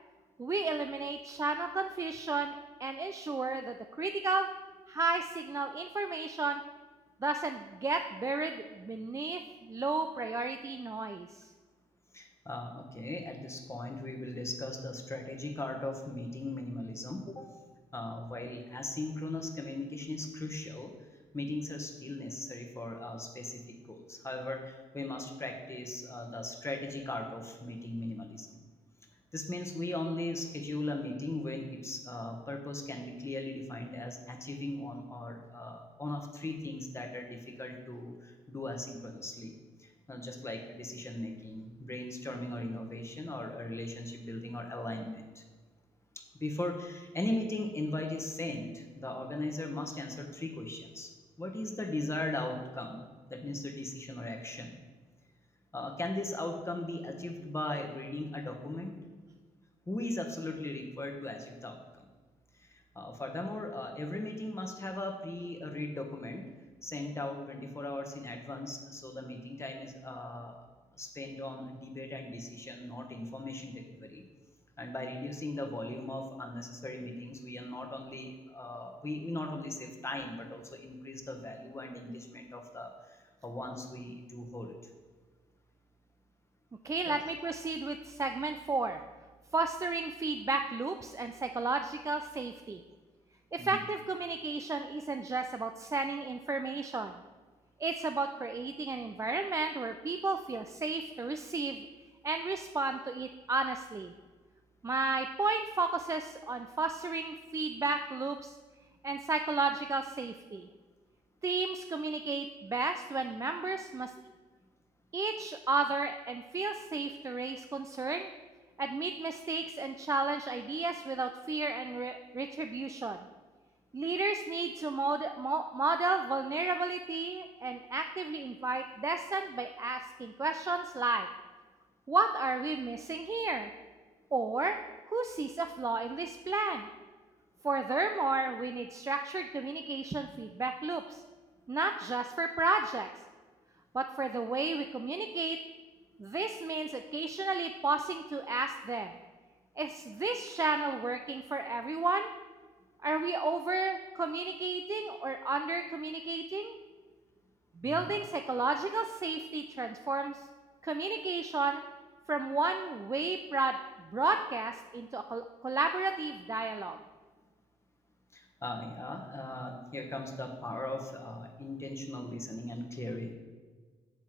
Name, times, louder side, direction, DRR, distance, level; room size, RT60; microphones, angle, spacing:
voice 1, 0.4-4.5 4.9-6.6 7.2-11.4 86.8-89.0 89.5-92.8 93.5-97.1 97.8-101.9 102.2-104.1 104.8-108.5 109.0-110.7 111.4-114.1 115.1-118.3 118.8-123.2 123.9-131.3 132.1-133.7 134.3-134.8 135.1-136.9 137.6-141.2 141.7-143.1 143.9-145.6 146.2-149.1 149.8-152.3 153.0-156.8 157.8-160.5 160.8-161.8 162.3-163.8 164.0-167.0, right 3 dB, 20° right, 7 dB, 0.3 m, -33 dB
voice 2, 12.1-17.5 17.9-28.6 29.3-45.4 46.1-54.8 55.7-59.0 59.9-62.1 62.5-66.4 66.8-70.7 70.9-74.2 74.8-84.9 87.0-87.2 93.6-93.8 157.8-158.1 168.3-173.3, left 2 dB, 20° left, 3 dB, 1.1 m, -39 dB
7.7 x 3.5 x 4.4 m, 1.4 s
supercardioid pair, 55°, 14 cm